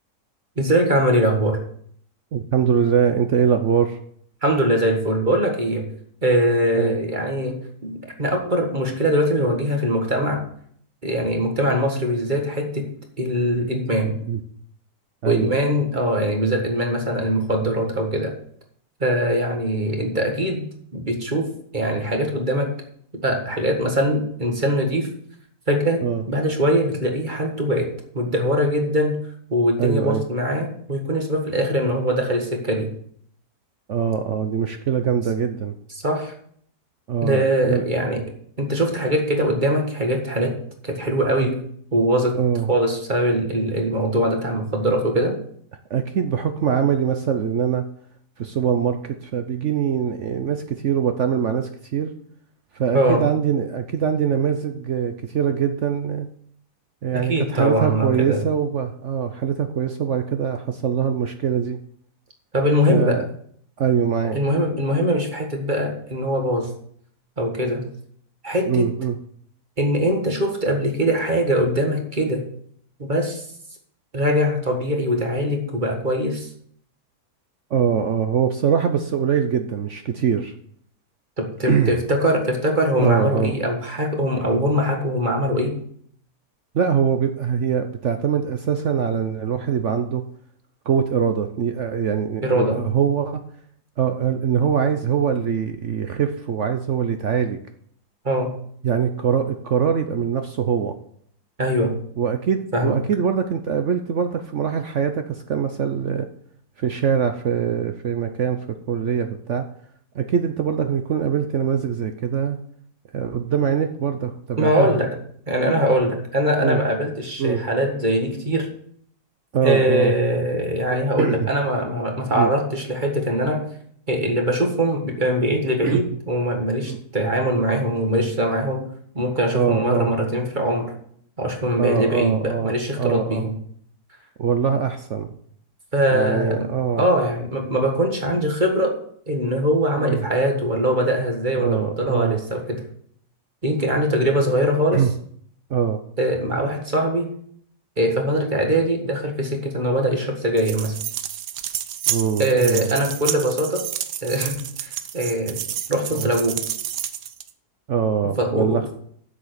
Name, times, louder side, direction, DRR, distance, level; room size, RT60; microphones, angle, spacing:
voice 1, 0.6-1.6 4.4-5.9 6.2-10.5 11.0-14.2 15.3-18.3 19.0-22.8 23.1-25.1 25.7-29.2 29.5-32.9 36.0-36.3 37.2-38.2 38.6-41.6 41.9-42.4 42.7-45.4 52.9-53.3 57.1-58.4 62.5-63.2 64.3-66.7 67.4-67.9 68.4-68.9 69.8-72.5 73.0-73.4 74.1-76.5 81.4-85.8 92.4-92.8 98.2-98.6 101.6-102.0 102.7-103.0 114.6-115.2 115.5-118.7 119.6-123.7 124.1-128.9 129.2-131.0 131.4-133.6 135.9-139.0 139.3-142.8 143.6-145.1 146.2-147.3 148.0-150.9 152.4-153.9 154.2-155.6 155.9-156.6 158.4-158.9, equal, 30° right, 2 dB, 1.7 m, -22 dB
voice 2, 2.3-4.0 6.8-7.0 14.3-14.4 15.2-15.6 26.0-26.2 29.8-30.2 33.9-35.7 37.1-37.8 42.4-42.7 45.9-47.9 48.4-52.1 52.7-56.3 57.0-61.8 62.9-63.3 63.8-64.4 68.7-69.2 77.7-80.5 81.7-82.0 83.0-83.5 86.7-90.2 90.9-93.4 94.0-97.6 98.8-100.9 102.2-106.3 106.8-108.6 108.9-109.7 110.1-112.6 113.1-115.0 116.6-116.8 117.4-117.6 119.5-120.1 121.2-121.5 122.4-122.5 125.8-126.0 126.9-127.0 129.5-130.1 131.8-133.4 134.4-135.4 136.1-137.0 140.1-140.3 141.6-142.4 144.9-145.1 145.7-146.0 152.1-152.9 156.2-156.3 157.9-158.9, right 7 dB, 55° right, 7 dB, 0.9 m, -23 dB
sound 1, 150.6-157.5, right 11 dB, 80° right, 1.3 m, -30 dB
7.6 x 6.8 x 8.0 m, 0.63 s
omnidirectional pair, 1.7 m